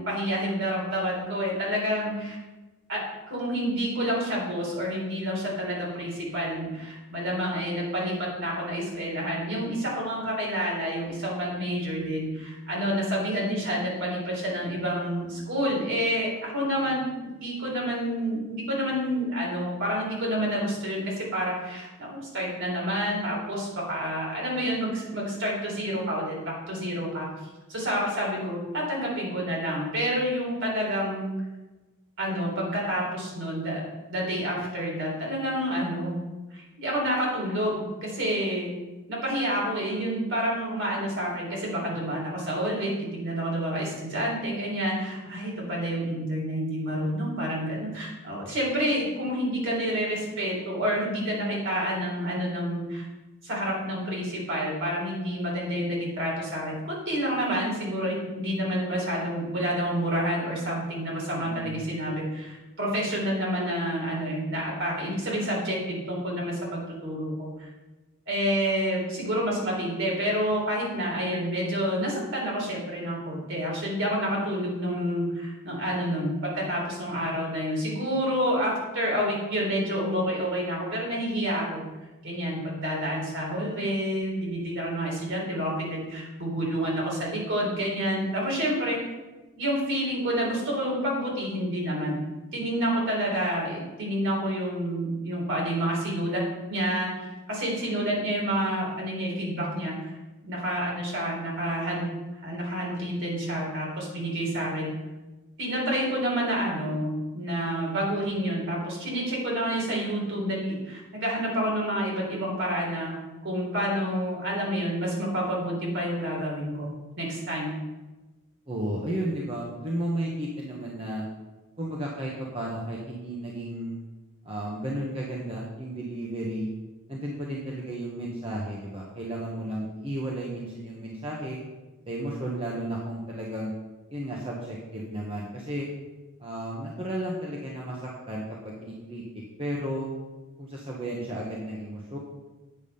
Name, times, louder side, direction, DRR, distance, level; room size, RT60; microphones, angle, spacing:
voice 1, 0.0-2.4 2.9-3.0 3.3-17.0 17.4-27.3 27.7-31.4 32.2-33.8 34.1-36.2 36.5-38.7 39.1-53.1 53.4-67.7 68.3-81.8 82.2-89.0 89.6-92.3 92.5-96.4 96.7-97.1 97.5-100.1 100.4-102.1 102.4-104.9 105.6-113.1 113.4-116.9 117.2-117.7, equal, 55° right, -3 dB, 3.7 m, -29 dB
voice 2, 61.3-61.7 118.7-121.2 121.8-124.0 124.4-126.7 127.1-131.6 132.1-133.7 134.1-135.9 136.4-139.2 139.6-140.1 140.6-142.2, right 1 dB, 25° right, -3 dB, 1.2 m, -33 dB
8.8 x 7.0 x 5.5 m, 1.1 s
head